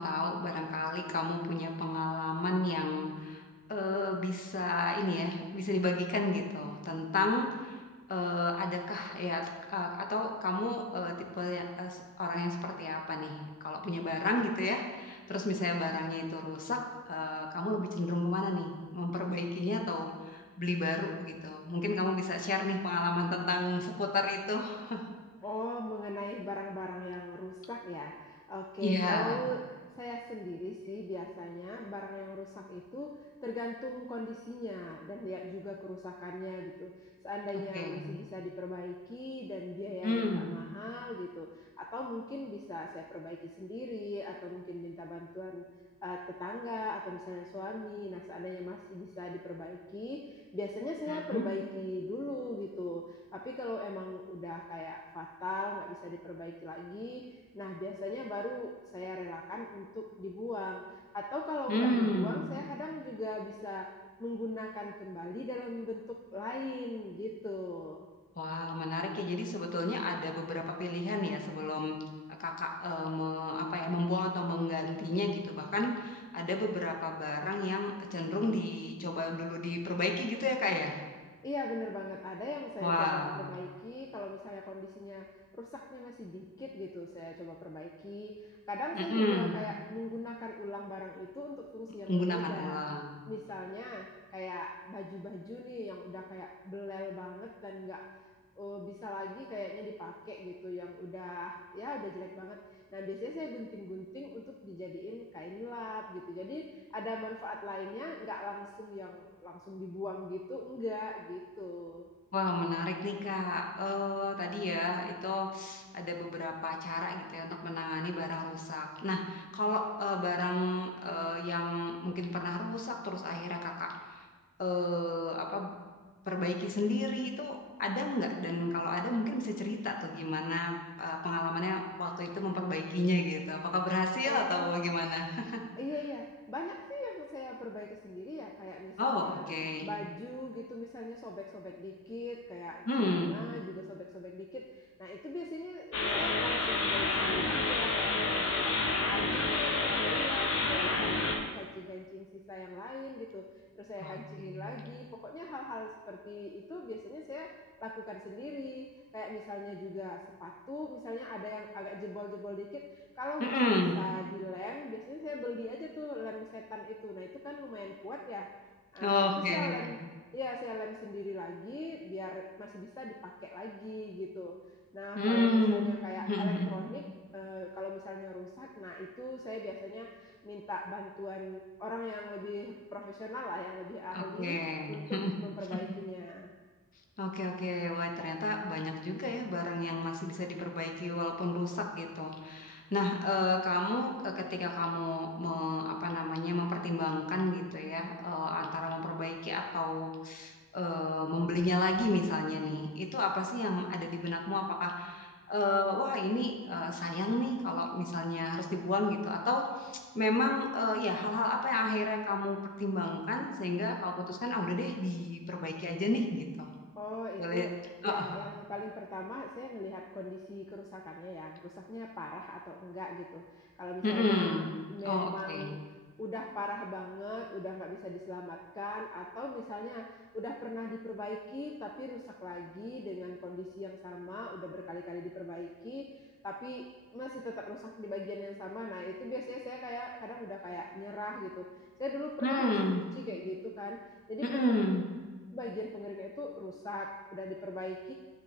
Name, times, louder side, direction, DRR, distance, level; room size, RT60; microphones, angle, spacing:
voice 1, 0.0-3.4 3.7-7.8 8.1-16.8 17.1-25.1 28.8-29.4 37.7-38.2 40.0-40.5 51.1-51.4 61.7-62.5 68.4-72.0 72.4-81.0 82.8-83.5 88.9-89.6 92.1-93.3 112.3-124.3 124.6-125.7 126.3-135.6 139.0-139.9 142.9-143.4 154.0-154.9 163.4-164.0 169.0-169.9 175.1-175.9 176.3-176.7 184.1-185.3 187.2-216.7 217.4-217.7 218.0-218.4 224.0-224.7 225.0-225.8 242.4-243.0 244.4-245.0, left 2 dB, 40° left, 4 dB, 0.8 m, -32 dB
voice 2, 25.4-45.6 46.0-63.9 64.2-68.1 81.4-85.3 85.5-92.8 93.3-94.1 94.3-98.3 98.6-112.1 134.3-134.7 135.8-139.5 139.8-148.8 149.1-153.5 153.8-157.5 157.8-158.8 159.1-168.5 168.9-170.0 170.3-174.6 174.9-177.0 177.3-186.5 217.0-217.7 218.0-225.8 226.2-236.9 237.1-244.0 244.3-244.8 245.5-248.1, left 1 dB, 15° left, 0 dB, 0.3 m, -41 dB
sound 1, 145.9-151.4, left 3 dB, 65° left, 1.0 m, -29 dB
10.5 x 5.5 x 3.3 m, 1.4 s
head